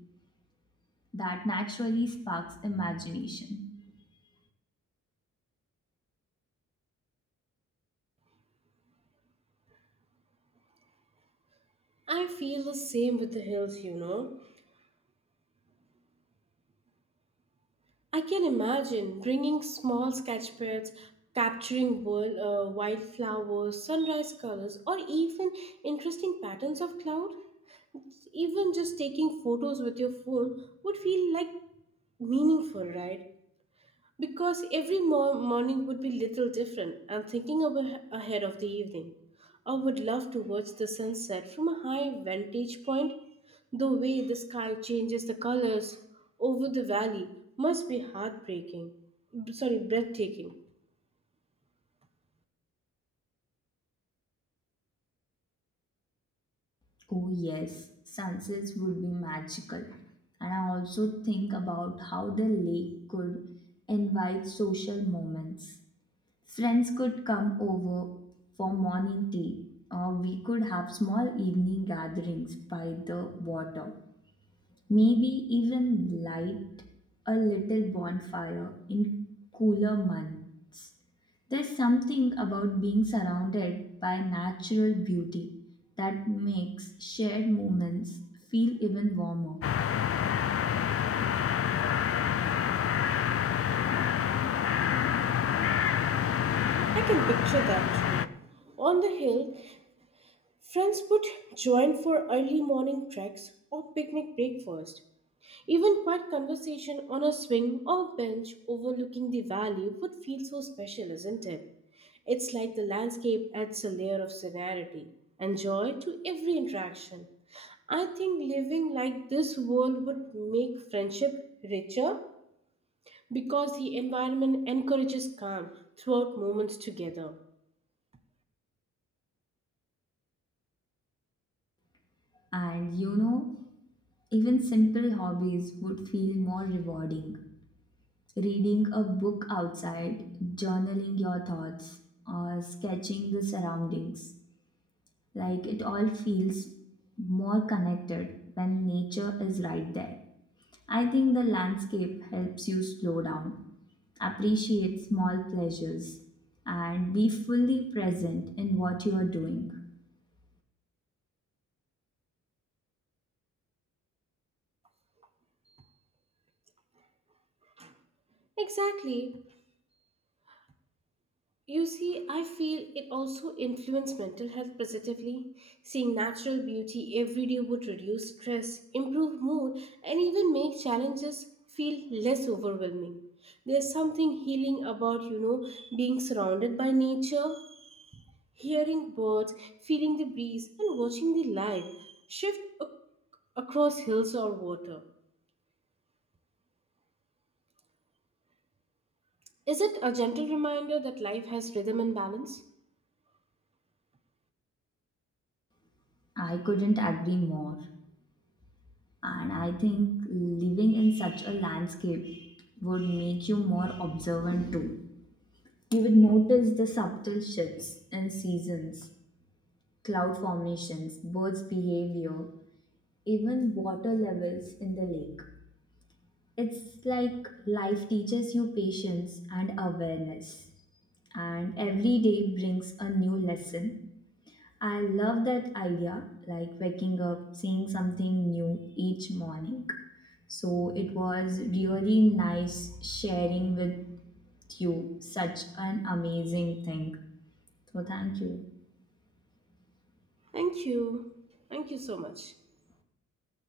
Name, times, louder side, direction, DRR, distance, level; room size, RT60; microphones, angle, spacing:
voice 1, 1.1-3.6 57.1-57.8 58.1-60.0 60.4-63.4 63.9-65.7 66.5-68.1 68.6-69.5 69.9-73.9 74.9-76.6 77.3-79.1 79.5-80.4 80.7-80.9 81.5-83.8 84.0-85.5 86.0-88.2 88.5-89.6 132.5-133.5 134.3-137.3 138.4-142.0 142.3-144.3 145.3-146.6 147.2-148.3 148.6-150.1 150.9-153.5 154.2-156.1 156.7-159.7 206.4-207.8 209.2-215.0 215.9-219.1 220.0-222.5 223.3-225.3 226.6-226.7 227.0-227.3 227.6-230.6 231.3-233.9 234.6-239.8 240.5-243.9 244.7-247.1 247.9-248.6, equal, 15° left, 3 dB, 2.6 m, -30 dB
voice 2, 12.1-14.3 18.1-21.1 21.3-27.3 27.7-28.0 28.3-30.5 30.8-31.5 32.2-33.2 34.2-39.1 39.7-43.1 43.7-46.0 46.4-47.3 47.6-48.9 49.3-50.5 96.6-98.5 98.8-99.8 100.7-104.9 105.4-111.6 112.0-115.1 115.4-117.2 117.5-121.4 121.6-122.2 123.1-125.7 126.0-127.3 167.8-167.9 168.6-169.4 171.7-181.4 181.7-183.2 183.4-188.0 188.6-192.9 193.6-195.0 199.7-202.6 250.5-251.2 251.7-252.5, right 3 dB, 20° right, 6 dB, 1.4 m, -31 dB
sound 1, 89.6-98.3, left 9 dB, 45° left, 0.6 m, -27 dB
17.5 x 6.8 x 7.1 m, 0.77 s
wide cardioid pair, 140°, 32 cm